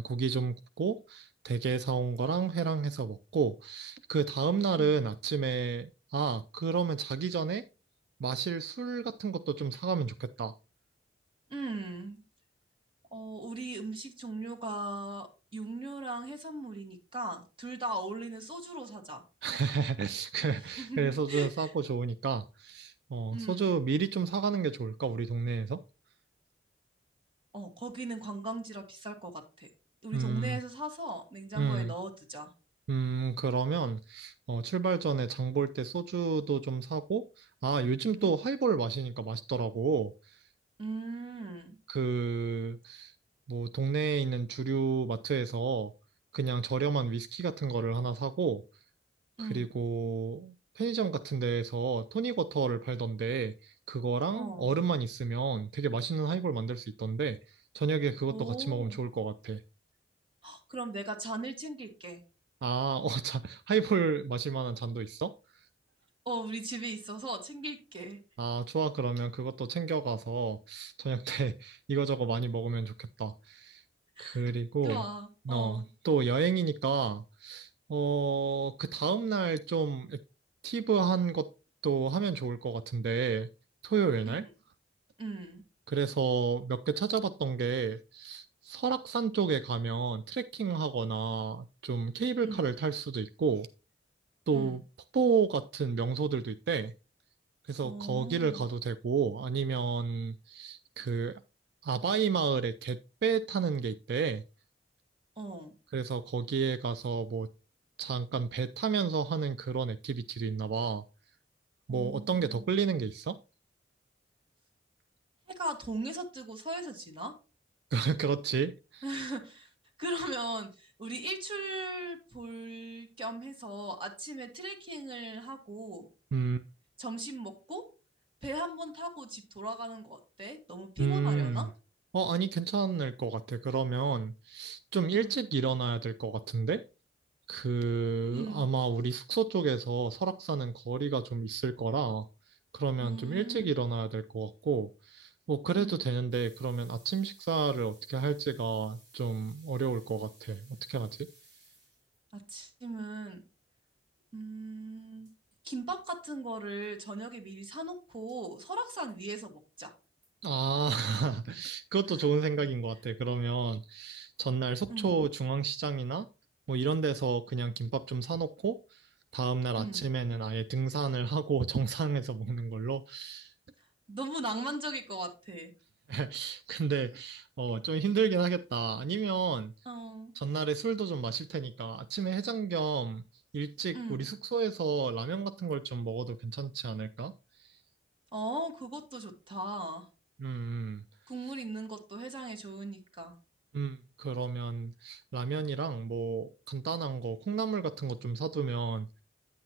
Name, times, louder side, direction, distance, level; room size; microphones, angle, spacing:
voice 1, 0.0-7.6 8.2-10.5 19.4-25.8 30.1-30.6 31.6-31.9 32.9-40.4 41.9-43.1 43.5-45.9 46.3-48.6 49.4-59.6 62.6-65.3 68.4-73.8 74.2-75.0 75.5-80.2 80.6-81.5 81.8-83.5 83.8-84.5 85.9-93.7 94.5-94.8 95.1-96.9 97.6-101.4 101.8-104.4 105.9-107.5 108.0-111.0 111.9-113.4 117.9-119.0 126.3-126.6 131.0-131.7 132.1-136.8 137.5-142.3 142.7-151.3 160.4-166.3 166.7-173.5 176.1-179.7 180.3-183.2 183.5-187.7 190.4-191.0 191.4-191.5 193.7-199.2, right 5 dB, 65° right, 0.4 m, -31 dB
voice 2, 11.5-12.2 13.1-19.2 20.8-21.7 23.3-23.7 27.5-29.7 30.0-32.5 38.1-38.3 40.8-41.8 49.4-49.7 54.3-54.7 58.3-59.0 60.4-62.2 66.2-68.2 74.2-74.5 74.8-75.9 84.3-84.4 85.2-85.6 92.4-92.7 94.5-94.8 97.8-98.6 105.4-105.7 111.9-112.6 115.5-117.4 119.0-119.7 120.0-126.1 127.0-127.9 128.4-131.7 135.1-135.4 138.2-138.7 143.0-143.6 145.8-146.0 152.3-153.4 154.3-155.3 155.6-159.9 162.1-162.2 162.6-162.7 164.9-165.2 169.8-170.0 174.1-175.7 179.8-180.3 183.9-184.3 188.3-190.1 191.3-193.4, right 2 dB, 30° right, 1.6 m, -39 dB
sound 1, 146.3-152.2 155.0-155.1 155.3-155.4 155.9-156.0 156.2-156.3 156.7-156.9 158.3-158.6 159.1-159.2 159.8-160.3 160.9-161.0, right 2 dB, 85° right, 5.3 m, -61 dB
9.5 x 7.9 x 2.9 m
head